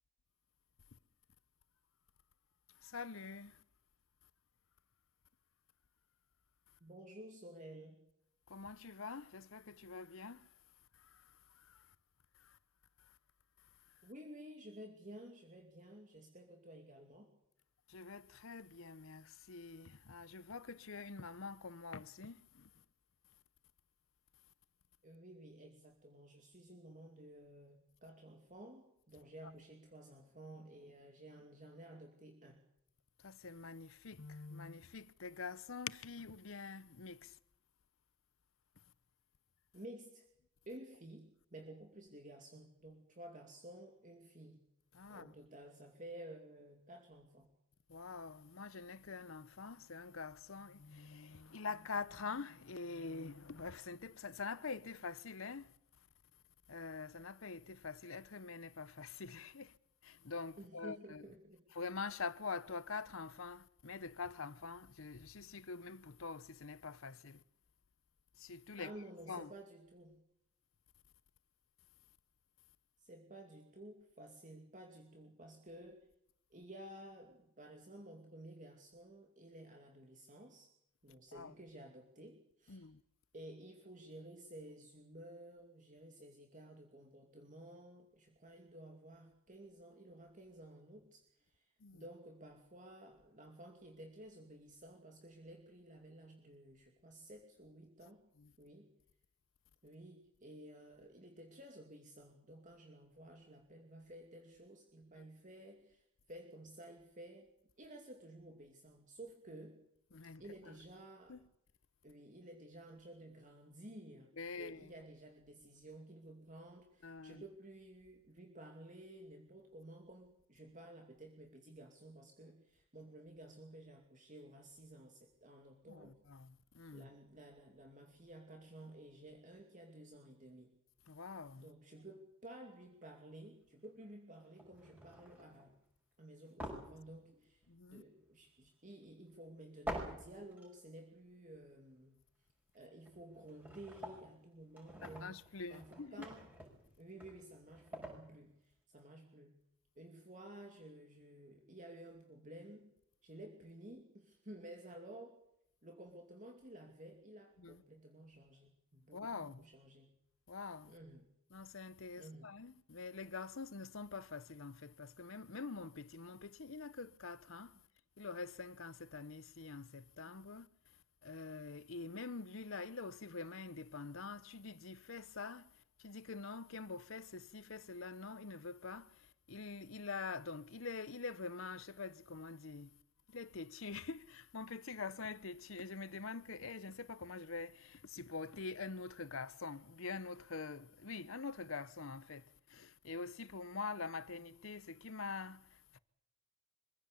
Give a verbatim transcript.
Salut, Bonjour Sorel, comment tu vas? J'espère que tu vas bien. oui, oui, je vais bien, je vais bien, j'espère que toi également. Je vais très bien, merci. Ah, je vois que tu es une maman comme moi aussi. Euh, Oui, oui, exactement. Je suis une maman de euh, quatre enfants, donc j'ai accouché trois enfants et euh, j'ai un- j'en ai adopté un. Ça, c'est magnifique, magnifique. Des garçons, filles ou bien mix? Mixte, une fille, mais beaucoup plus de garçons. Donc trois garçons, une fille. Au Ah, total, ça fait euh, quatre enfants. waouh. Moi, je n'ai qu'un enfant, c'est un garçon. Il a quatre ans et bref, ça n'était- ça ça n'a pas été facile, hein. Euh, ça n'a pas été facile. Être mère n'est pas facile. Donc, euh, vraiment, chapeau à toi, quatre enfants, mère de quatre enfants. Je, je suis sûre que même pour toi aussi, ce n'est pas facile. Surtout les Ah non, non, c'est garçons. pas du tout. C'est pas du tout facile, pas du tout, parce que il y a, par exemple, mon premier garçon, il est à l'adolescence, donc c'est lui Wow. que j'ai adopté, Hmm. et il faut gérer ses humeurs, gérer ses écarts de comportement. Je crois qu'il doit avoir quinze ans, il aura quinze ans en août. Donc parfois, l'enfant qui était très obéissant, parce que je l'ai pris, il avait l'âge de, je crois, sept ou huit ans, oui. Oui, et euh, il était très obéissant. Donc, quand je l'envoie, je l'appelle, va faire telle chose, il va y faire, faire comme ça, il fait. Il reste toujours obéissant. Sauf que il est Maintenant, déjà, oui, il est déjà en train de grandir et il y a déjà des décisions qu'il veut prendre. Je ne euh, peux plus lui parler n'importe comment, comme je parle à peut-être mes petits garçons, parce que mon premier garçon que j'ai accouché aura six ans en sept- en oh, octobre. wow. Hmm. La, la- la- la- ma fille a quatre ans et j'ai un qui a deux ans et demi. Wow. Donc, je ne peux pas lui parler, je ne peux plus lui parler comme je parle à, à mes autres enfants. Donc, Mhm. de, je- je- il, il faut maintenant le dialogue, ce n'est plus... euh, euh, il faut gronder à tout moment. Ça ne Donc, marche plus. parfois, quand... Oui, oui, oui, ça ne marche vraiment plus. Ça ne marche plus. Une fois, je, je- il y a eu un problème, je l'ai puni, mais alors, le comportement qu'il avait, il a Mhm. complètement changé. Beaucoup, beaucoup Wow. changé. Wow. Mhm, Non, c'est intéressant, mhm. hein. Mais les garçons ne sont pas faciles en fait, parce que même, même mon petit, mon petit, il n'a que quatre ans. Il aurait cinq ans cette année-ci en septembre. Euh, et même lui là, il est aussi vraiment indépendant. Tu lui dis fais ça, tu dis que non, Kembo fait ceci, fait cela, non, il ne veut pas. Il, il a donc il est il est vraiment, je sais pas dire comment dire, il est têtu. Mon petit garçon est têtu et je me demande que eh, je ne sais pas comment je vais supporter un autre garçon, ou bien un autre, oui, un autre garçon en fait. Et aussi pour moi, la maternité, ce qui m'a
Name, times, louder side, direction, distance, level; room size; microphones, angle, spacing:
voice 1, 2.8-3.6 8.5-10.5 11.1-11.2 11.7-11.8 12.4-12.6 17.9-22.7 33.2-37.4 44.9-45.3 47.9-55.7 56.7-59.7 60.0-61.2 61.7-67.4 68.4-68.9 69.3-69.5 81.3-81.5 82.7-83.0 91.8-92.0 98.4-98.5 105.2-105.3 110.1-110.4 111.3-111.4 114.4-114.9 117.0-117.4 125.9-127.1 131.1-131.7 137.7-138.0 145.0-146.3 157.6-157.8 159.1-159.7 160.5-160.9 161.5-167.8 168.2-170.7 171.2-175.7 176.0-182.9 183.3-196.0, left 4 dB, 70° left, 0.8 m, -45 dB
voice 2, 6.8-8.0 14.0-17.3 25.0-32.6 39.7-40.3 40.7-44.6 45.1-47.5 60.6-61.6 68.8-70.2 73.0-76.1 76.5-80.7 81.0-82.8 83.3-98.3 98.6-98.9 99.8-107.5 107.8-109.8 110.1-111.5 112.0-114.3 114.6-126.2 126.9-130.7 131.6-135.8 136.2-137.6 137.9-142.2 142.7-145.4 145.7-146.5 147.0-149.5 150.0-152.9 153.2-155.4 155.8-160.1 160.9-161.3 162.2-162.5, right 1 dB, 35° right, 2.7 m, -54 dB
sound 1, 132.8-133.0 133.8-134.0 134.6-135.7 136.6-137.7 138.1-138.2 139.9-140.7 141.0-141.1 142.7-142.8 143.0-144.4 144.8-148.3, equal, 10° right, 5.8 m, -48 dB
25.0 x 16.0 x 8.4 m
head